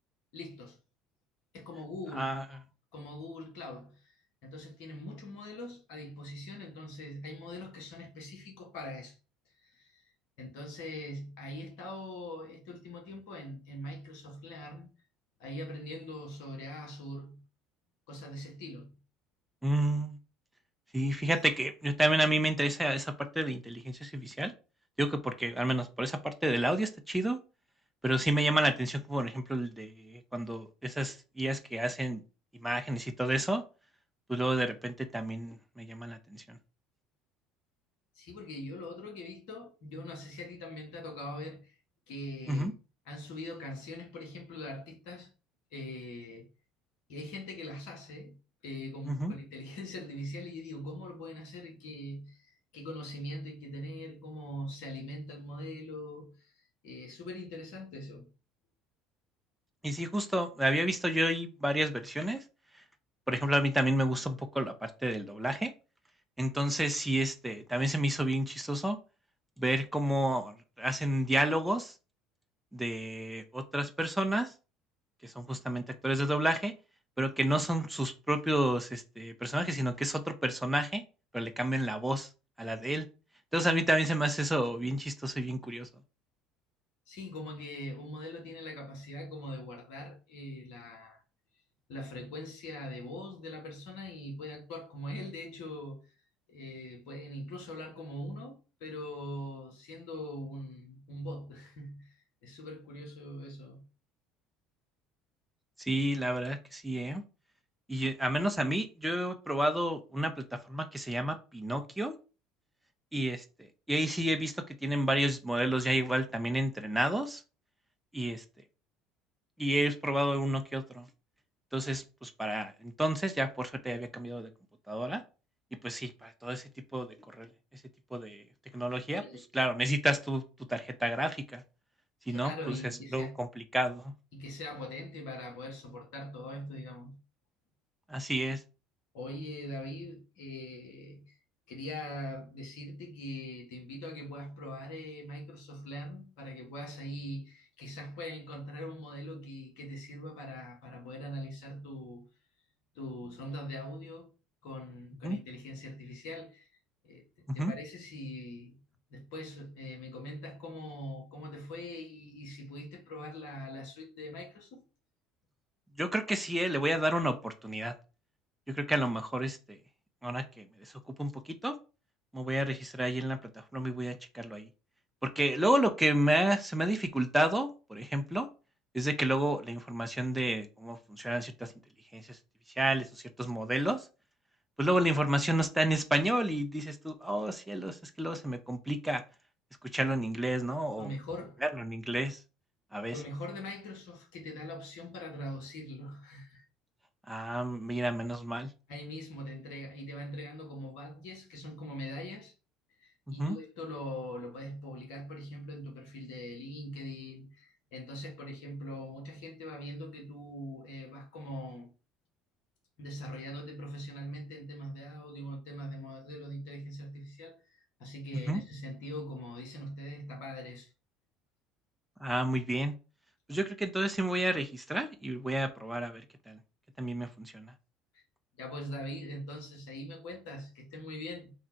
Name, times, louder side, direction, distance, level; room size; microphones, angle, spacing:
voice 1, 0.3-0.8 1.5-2.3 2.9-4.1 4.4-9.2 9.6-10.1 10.4-14.9 15.4-17.4 18.1-19.0 21.0-21.3 38.1-41.7 42.1-42.8 43.0-45.3 45.7-46.5 47.1-48.4 48.6-56.5 56.8-58.3 87.1-91.2 91.9-96.0 96.5-103.8 107.9-108.0 128.7-128.8 129.1-129.4 132.3-133.4 134.3-137.2 139.1-141.2 141.7-152.3 152.9-154.3 154.6-156.7 157.0-157.2 157.5-158.8 159.1-164.8 191.0-191.6 193.1-196.6 198.9-202.5 203.0-211.9 213.0-220.9 228.1-228.2 228.6-231.5, left 1 dB, 70° left, 1.2 m, -42 dB
voice 2, 19.6-20.2 20.9-24.5 25.0-27.4 28.0-32.2 32.6-33.6 34.3-36.6 42.5-42.7 49.1-49.3 59.8-62.4 63.3-65.7 66.4-69.0 69.6-71.9 72.7-74.5 75.2-76.7 77.2-81.0 81.3-82.3 82.6-83.1 83.5-85.9 105.8-107.2 107.9-112.2 113.1-113.4 113.9-117.4 118.1-118.4 119.6-121.1 121.7-124.5 124.9-125.2 125.8-127.5 128.1-128.4 128.7-130.4 130.7-131.6 132.3-132.7 133.1-134.1 138.1-138.6 155.2-155.4 157.5-157.7 166.0-167.9 168.7-169.8 170.2-171.3 171.6-171.8 172.3-173.4 173.7-174.7 175.2-178.5 178.9-181.7 182.1-182.4 182.8-184.0 184.8-189.2 189.9-191.1 191.6-192.4 192.9-193.2 197.3-198.7 203.3-203.6 218.5-218.6 222.2-222.9 223.5-226.6 227.0-227.7, right 1 dB, 5° right, 0.6 m, -31 dB
3.6 x 2.3 x 4.4 m
hypercardioid pair, 70°, 0 cm